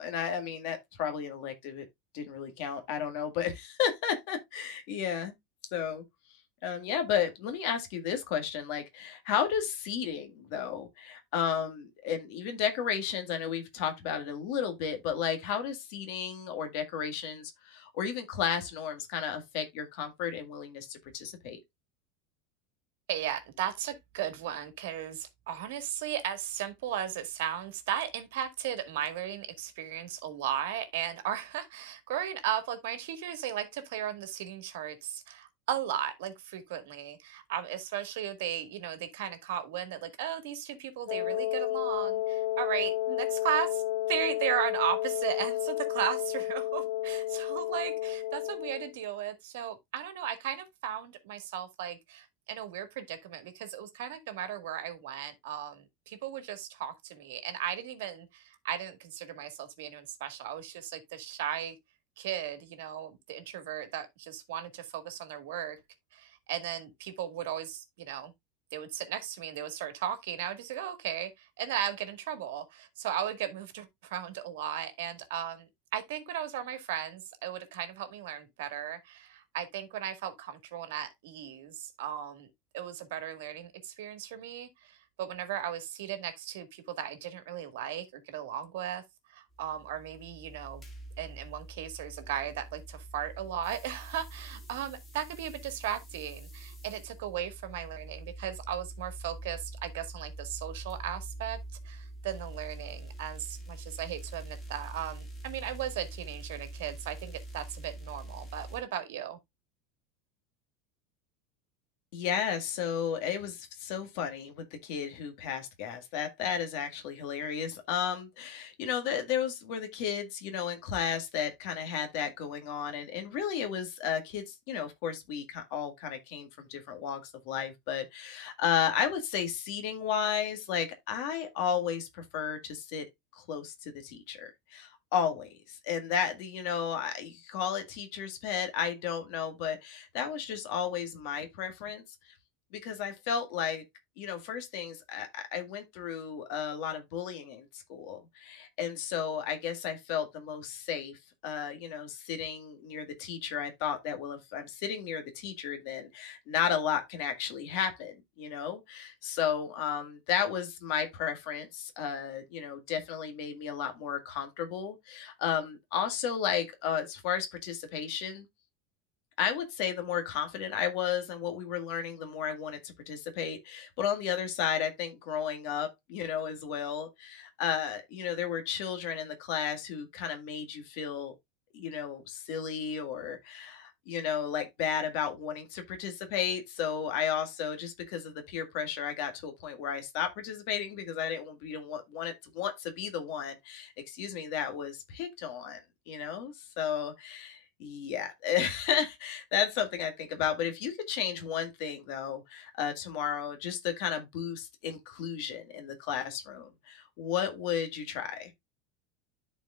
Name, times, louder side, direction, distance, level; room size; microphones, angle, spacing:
voice 1, 0.0-1.9 2.1-5.3 5.7-6.0 6.6-21.6 112.1-133.0 133.3-142.0 142.7-143.8 144.2-168.5 169.4-181.3 181.7-195.8 196.1-208.5, left 8 dB, 50° left, 1.8 m, -33 dB
voice 2, 23.1-43.8 44.1-61.8 62.2-65.8 66.1-68.3 68.7-89.0 89.3-90.8 91.2-101.6 101.8-109.4, right 10 dB, 90° right, 1.8 m, -36 dB
Wind instrument woodwind instrument, 41.1-48.9, left 15 dB, 85° left, 0.7 m, -31 dB
sound 1, 89.5-108.8, right 1 dB, 10° left, 2.2 m, -45 dB
13.5 x 4.5 x 2.4 m
supercardioid pair, 180°, 0 cm